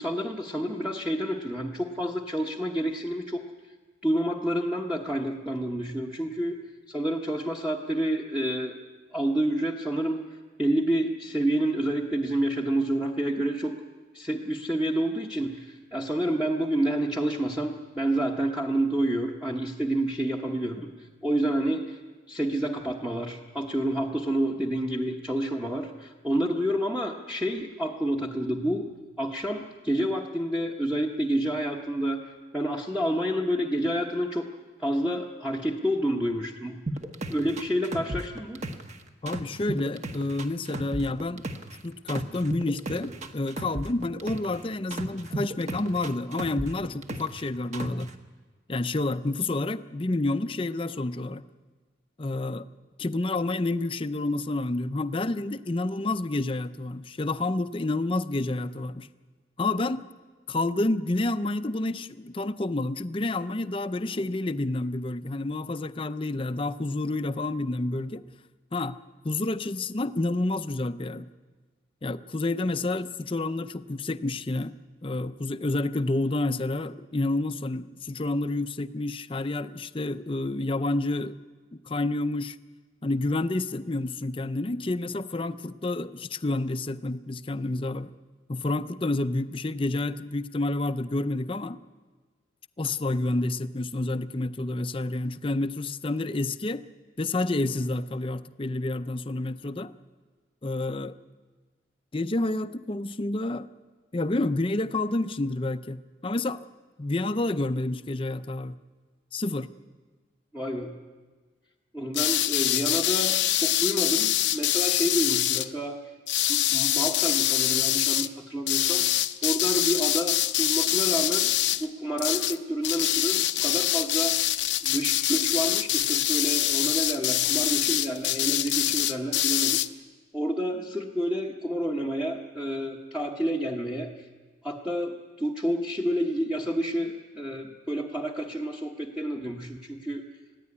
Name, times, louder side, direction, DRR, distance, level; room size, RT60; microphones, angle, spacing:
voice 1, 0.0-3.4 4.0-6.6 6.9-8.8 9.1-10.2 10.6-13.8 14.1-20.9 21.2-22.0 22.3-28.9 29.2-32.3 32.5-34.5 34.8-36.8 37.3-38.6 110.5-110.9 111.9-116.0 116.5-119.1 119.4-121.5 121.8-124.3 124.8-129.8 130.3-134.1 134.6-140.2, right 1 dB, 5° right, -1 dB, 1.0 m, -29 dB
sound 1, 36.9-39.0 39.3-41.8 42.1-44.6 44.9-47.4 47.7-48.1, right 1 dB, 40° right, 1.2 m, -34 dB
voice 2, 39.2-41.4 41.8-48.1 48.7-51.4 52.2-52.7 53.0-59.1 59.6-60.0 60.5-68.3 68.7-69.0 69.2-71.3 72.0-74.7 75.0-81.4 81.7-82.6 83.0-88.1 88.5-91.8 92.8-96.9 97.2-99.9 100.6-101.1 102.1-103.7 104.1-106.7 107.0-108.8 109.3-109.7, left 2 dB, 30° left, 12 dB, 0.6 m, -29 dB
sound 2, 112.1-115.7 116.3-118.3 118.7-121.9 122.2-122.6 122.8-129.9, left 14 dB, 75° left, 0.7 m, -25 dB
21.0 x 14.5 x 9.7 m, 1.4 s
head